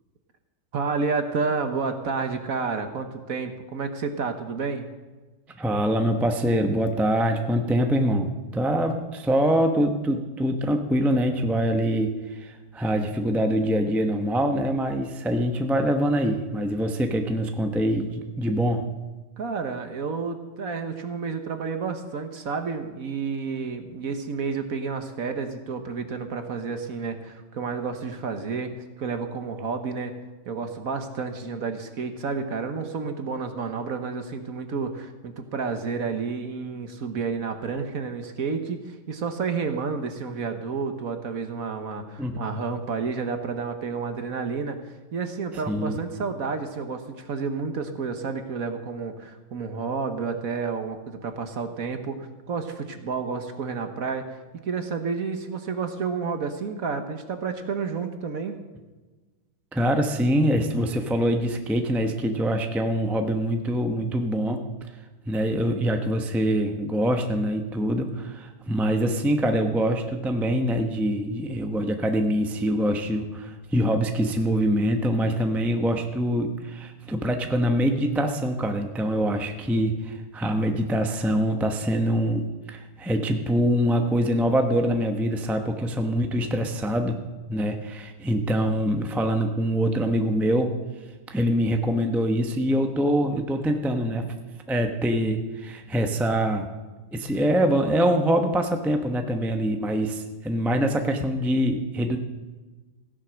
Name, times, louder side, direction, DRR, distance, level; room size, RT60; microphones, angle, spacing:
voice 1, 0.7-4.9 19.4-28.7 29.0-30.1 30.5-58.6, right 5 dB, 50° right, 7 dB, 1.3 m, -30 dB
voice 2, 5.6-18.8 42.2-42.4 45.7-46.0 59.7-64.6 65.3-87.2 87.5-90.8 91.3-94.3 94.7-96.7 97.1-102.2, equal, ahead, 5 dB, 0.4 m, -24 dB
15.5 x 10.0 x 6.3 m, 1.2 s
omnidirectional pair, 2.2 m